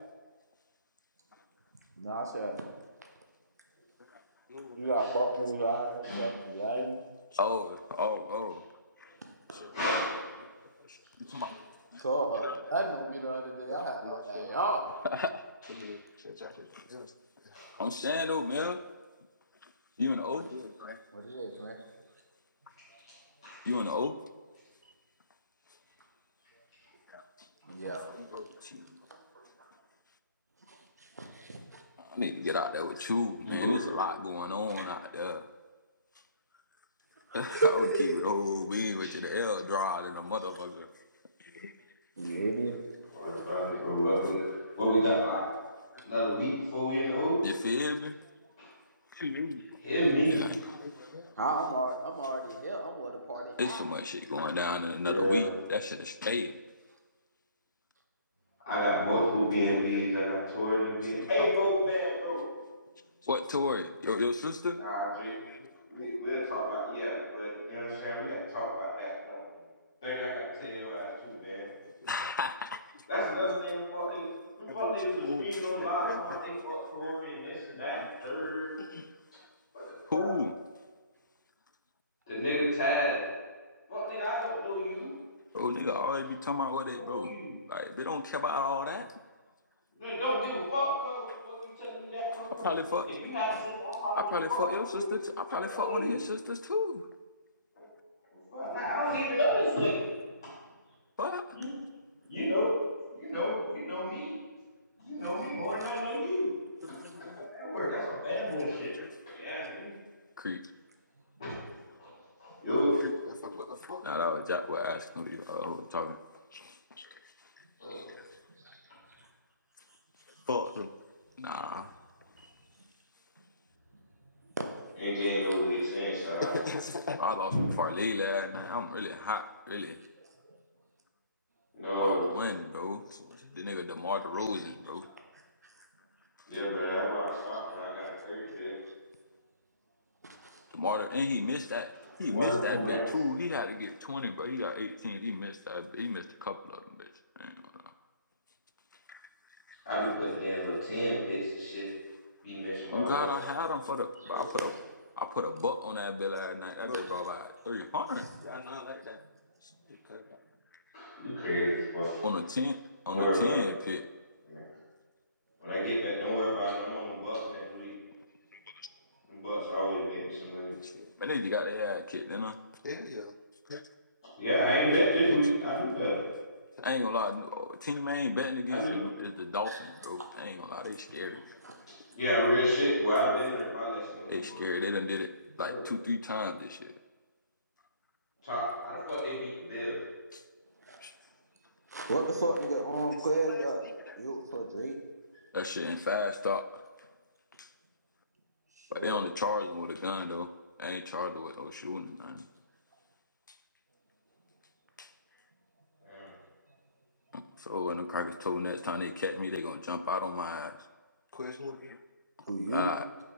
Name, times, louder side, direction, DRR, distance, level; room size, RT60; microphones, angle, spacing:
voice 1, 2.0-2.6 4.7-7.0 12.0-14.8 21.1-21.8 27.6-28.1 29.1-29.4 30.7-30.8 31.0-31.8 34.7-34.8 37.3-38.1 42.2-42.8 43.4-43.5 51.4-53.8 93.5-93.6 105.2-105.3 105.8-105.9 118.7-118.8 124.6-124.7 130.4-130.6 137.3-137.4 140.2-140.6 156.9-157.0 179.7-179.8 181.6-181.8 190.9-191.0 191.9-193.8 194.2-195.0 198.9-199.2 212.5-212.9, right 2 dB, 55° right, 3 dB, 0.7 m, -32 dB
voice 2, 4.5-4.8 6.8-6.9 7.3-8.6 9.0-9.1 9.5-9.8 10.8-12.0 12.4-12.6 13.7-14.6 15.1-17.1 17.4-18.8 19.6-19.7 20.0-21.0 23.7-24.2 27.1-27.5 27.8-29.0 32.0-35.5 37.3-40.9 41.4-41.7 42.2-42.3 45.9-46.0 47.4-48.2 49.1-49.6 50.2-51.5 53.6-56.6 59.0-60.1 61.1-61.5 63.2-64.8 65.5-65.7 66.0-66.2 70.6-70.9 72.0-73.6 74.7-76.5 77.0-77.2 77.5-78.1 78.8-79.1 80.1-80.5 85.5-87.3 87.7-89.1 91.3-91.4 92.6-93.1 94.2-97.1 101.2-101.4 106.8-107.5 108.8-109.1 110.4-110.6 113.0-113.1 113.4-116.2 116.5-117.3 117.8-118.3 120.5-120.9 121.4-121.9 126.4-127.5 127.8-130.0 132.0-135.1 140.7-141.9 142.2-147.1 147.4-147.8 149.1-149.2 149.7-149.8 152.9-154.7 155.2-159.2 159.6-160.4 162.2-164.1 168.5-168.9 170.7-172.6 172.8-173.3 173.7-173.8 174.9-175.0 175.3-175.4 176.8-181.6 184.3-185.3 185.6-186.9 190.3-190.4 191.0-191.1 193.5-193.7 194.0-194.2 195.5-196.8 197.6-197.7 198.9-200.5 200.8-202.5 205.0-205.1 207.3-210.9 211.3-212.0 212.7-213.1, left 3 dB, 65° left, 11 dB, 0.4 m, -34 dB
voice 3, 9.5-10.2 11.3-11.5 15.8-15.9 17.5-17.6 33.5-33.8 39.0-39.1 43.1-45.4 46.0-47.4 48.6-48.7 49.8-50.4 53.0-53.6 55.0-55.5 58.7-62.4 64.7-65.3 65.9-69.4 70.0-71.7 73.1-74.2 74.6-78.7 79.7-80.3 82.3-83.2 83.9-85.1 86.9-87.5 89.9-92.7 93.2-95.1 95.5-96.1 97.8-97.9 98.5-99.9 101.6-101.7 102.3-102.7 103.1-104.3 105.0-106.5 107.1-108.9 109.3-109.9 111.4-111.6 112.0-112.1 112.4-112.9 117.8-118.0 125.0-126.5 127.5-127.6 131.7-132.2 136.5-138.7 142.2-143.0 149.9-151.9 152.4-153.3 154.3-154.4 160.9-162.2 163.1-163.6 164.5-164.6 165.6-167.9 169.3-170.7 174.4-176.2 178.7-179.0 182.1-184.7 185.7-185.8 188.4-189.9 206.0-206.3, equal, 15° left, -13 dB, 1.9 m, -31 dB
5.7 x 5.7 x 3.4 m, 1.3 s
figure-of-eight pair, 180°, 11 cm